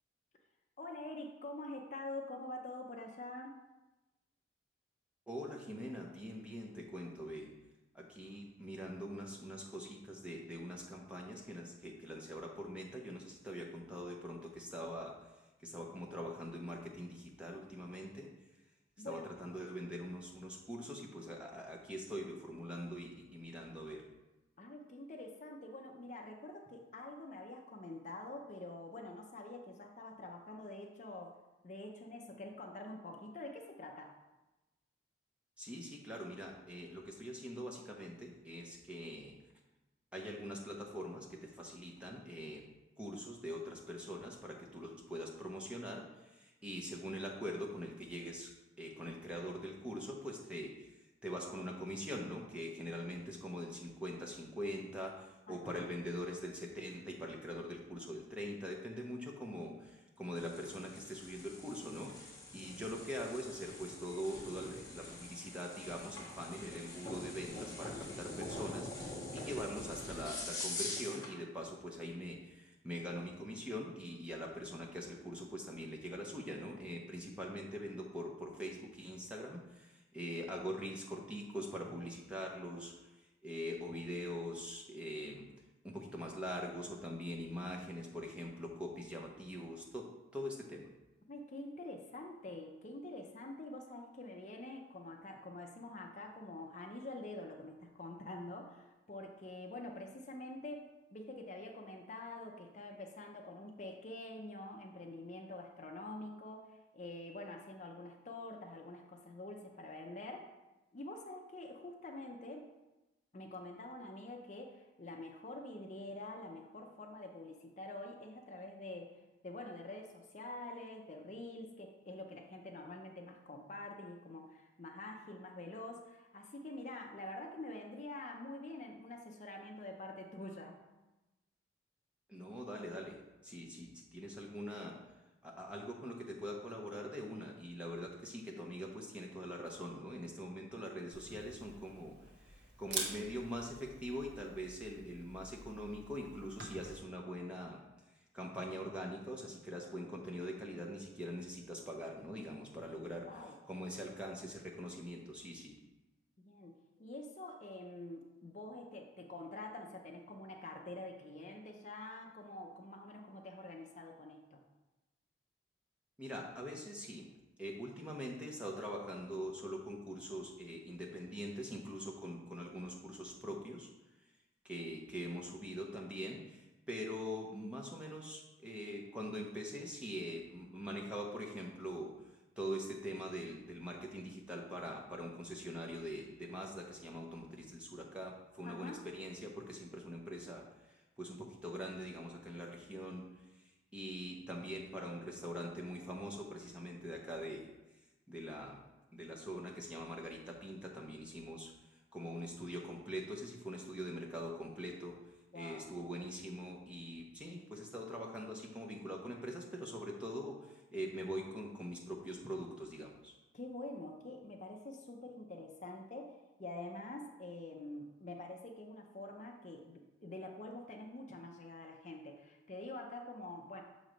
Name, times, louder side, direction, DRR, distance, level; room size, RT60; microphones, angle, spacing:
voice 1, 0.8-3.5 19.0-19.3 24.6-31.4 31.6-34.1 55.5-55.9 91.3-110.5 110.9-112.7 113.3-119.1 119.4-130.8 153.2-153.6 156.4-164.6 188.6-189.0 205.5-205.8 213.5-223.8, left 2 dB, 40° left, 3 dB, 0.5 m, -47 dB
voice 2, 5.3-7.5 7.9-15.2 15.6-18.3 19.0-24.1 35.6-39.3 40.1-42.7 43.0-51.0 51.2-85.5 85.8-90.9 132.3-135.0 135.4-147.8 148.3-153.3 153.7-155.8 166.2-167.3 167.6-173.9 174.6-182.1 182.6-193.2 193.5-193.6 193.9-197.7 198.3-198.8 199.1-201.7 202.1-205.2 205.5-213.4, equal, 5° right, -1 dB, 0.7 m, -43 dB
sound 1, 60.4-71.3, left 2 dB, 20° left, 1.2 m, -45 dB
Camera, 141.1-147.0, right 3 dB, 70° right, 1.0 m, -47 dB
6.5 x 3.1 x 5.0 m, 1.0 s
head